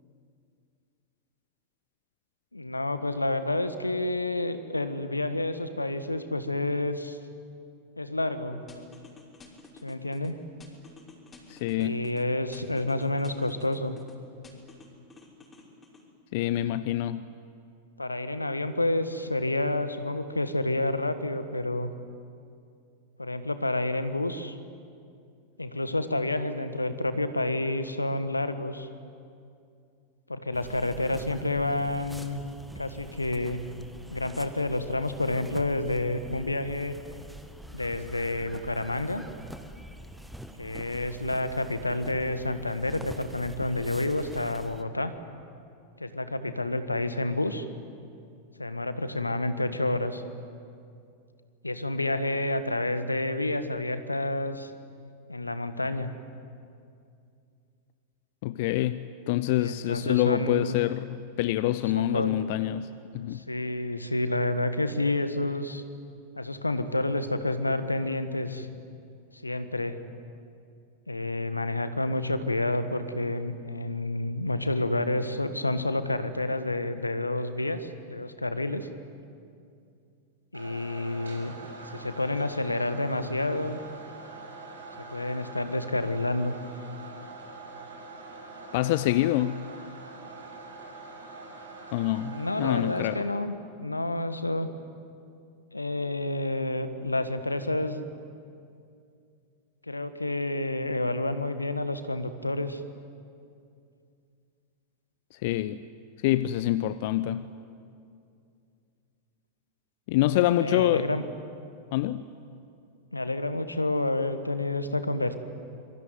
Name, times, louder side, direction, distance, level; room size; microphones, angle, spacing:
voice 1, 2.5-7.2 8.0-8.6 9.8-10.4 11.8-13.9 18.0-21.9 23.2-24.5 25.6-28.9 30.3-32.4 32.8-33.6 34.1-36.9 37.7-39.2 40.6-45.1 46.0-47.6 48.6-50.2 51.6-54.7 55.3-56.1 59.6-60.8 61.9-62.3 63.3-65.8 66.4-68.7 69.4-70.0 71.1-78.9 80.5-81.5 81.8-83.8 85.1-86.5 92.3-94.7 95.7-98.0 99.9-102.8 110.3-111.2 113.1-115.3, left 2 dB, 85° left, 1.5 m, -29 dB
sound 1, 8.7-10.3 10.6-12.2 12.5-14.1 14.4-16.0, left 4 dB, 15° left, 5.6 m, -51 dB
voice 2, 11.5-12.0 16.3-17.2 58.4-61.1 61.4-62.9 63.1-63.4 88.7-89.6 91.9-93.2 105.4-105.8 106.2-107.5 110.1-111.0 111.9-112.2, left 14 dB, 50° left, 0.7 m, -26 dB
sound 2, 30.5-44.8, equal, ahead, 1.6 m, -45 dB
sound 3, 80.5-93.1, right 3 dB, 75° right, 5.6 m, -44 dB
26.5 x 23.0 x 9.6 m
figure-of-eight pair, 90°, 0 cm